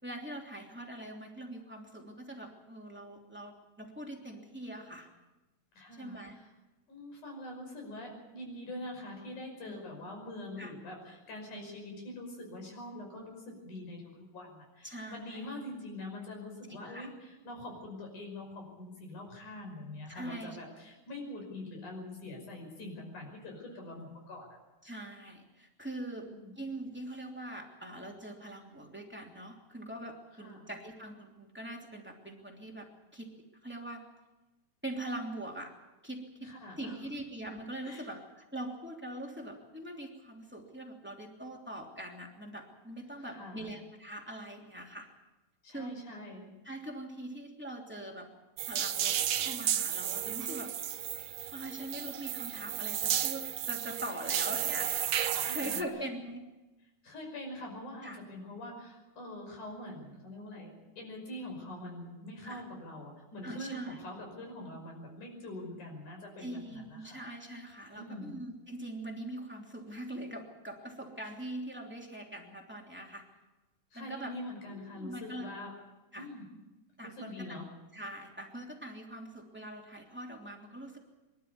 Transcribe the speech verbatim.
เวลาที่เราถ่ายทอดอะไรออกมาที่เรามีความสุข มันก็จะแบบ เออ เรา เรา เราพูดได้เต็มที่อะค่ะ ค่ใชะ ่ไหม? อืม ฟังแล้วรู้สึกว่ายินดีด้วยนะคะที่ได้เจอแบบว่าเมือง คหร่ือะ แบบการใช้ชีวิตที่รู้สึกว่าชอบ แล้วก็รู้สึกดีในทุก ๆ วันน่ะ ใชมันดี่ มากจริง ๆ นะ มันจะรู้สึกว่า เฮจริงค้่ย ะ เราขอบคุณตัวเอง เราขอบคุณสิ่งรอบข้าง แบบเนี้ยใชค่ะ เราจะแบบ่ ไม่หงุดหงิด หรืออารมณ์เสียใส่สิ่งต่าง ๆ ที่เกิดขึ้นกับเราเหมือนเมื่อก่อนอะ ใช่ คืออืม ยิ่ง ยิ่งเขาเรียกว่า อ่า เราเจอพลังบวกด้วยกันเนาะ คุณก็แบบ คคุ่ณ ะ จากที่ฟังคุณ คุณก็น่าจะเป็นแบบ เป็นคนที่แบบคิด เขาเรียกว่า เป็นพลังบวกอะ คิด คิดค่สิ่งที่ะ ดี ๆ อะ มันก็เลยรู้สึกแบบ เราพูดกันแล้วรู้สึกแบบ เฮ้ย มันมีความสุขที่เราแบบ เราได้โต้ตอบกันน่ะ มันแบบ มันไม่ต้องแบคบ่มีแรงะ ปะทะ อะไรอย่างเงี้ยค่ะ ใคือ ช่ ๆ ใช่ คือบางทีที่ ที่เราเจอแบบพลังลบเข้ามาหาเรา เราจะรู้สึกแบบ อา ฉันไม่รู้มีคำถามอะไรจะพูด จะ จะต่อแล้ว อย่างเงี้ย เคย เคยเป็นไหม? เคยเป็นค่ะ เพราะว่าอคา่จจะะ เป็นเพราะว่า เอ่อ เขาเหมือน เขาเรียกว่าอะไร เอเนอร์จีของเขามันไม่เขค้า่ะ กับเราอะ เหมือนอา ใชคลื่นของเ่ ขากับคลื่นของเรามันแบบไม่จูนกัน น่าจะเป็จริง นแบบนั้นน่ะคใช่ ะ ใช่ค่ะ แล้อืวก็ อืม ม จริง ๆ วันนี้มีความสุข มากเลย กับ กับประสบการณ์ที่ ที่เราได้แชร์กัน ณ ตอนเนี้ยค่ะ คมัน่ะ ก็แบบ ยินดีเหมือนกันค่ะ รู้สมันึกว่า ก็เลย คอ่ืะ ม ต่ราู้งสึกดคนกี็ตเ่นาาง ะ ใช่ ต่างคนก็ต่างมีความสุข เวลาเราถ่ายทอดออกมา มันก็รู้สึก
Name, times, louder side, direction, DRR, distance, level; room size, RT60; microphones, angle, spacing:
voice 1, 0.0-5.1 5.9-6.4 9.7-9.8 10.6-10.7 13.8-13.9 14.8-15.5 16.7-17.1 20.1-20.6 24.8-26.3 26.6-33.3 33.6-34.0 34.8-35.7 36.0-45.1 45.7-46.0 46.6-48.3 48.7-50.8 51.5-55.1 55.5-56.5 58.0-58.2 62.4-62.6 63.4-64.0 66.4-73.2 73.9-74.4 74.7-75.5 76.1-76.3 77.0-77.6 77.9-81.0, right 1 dB, 5° right, 0 dB, 2.6 m, -42 dB
voice 2, 5.8-6.5 6.9-24.6 26.1-26.5 30.4-30.7 36.4-37.0 37.8-38.1 43.2-43.7 45.6-46.5 55.4-55.9 57.0-60.7 61.0-67.2 67.9-68.3 73.9-75.7 76.2-76.4 77.0-77.7, left 1 dB, 85° left, 1 dB, 7.1 m, -44 dB
sound 1, 48.6-55.8, right 10 dB, 70° right, 1.2 m, -33 dB
24.5 x 12.5 x 9.5 m, 1.1 s
omnidirectional pair, 3.5 m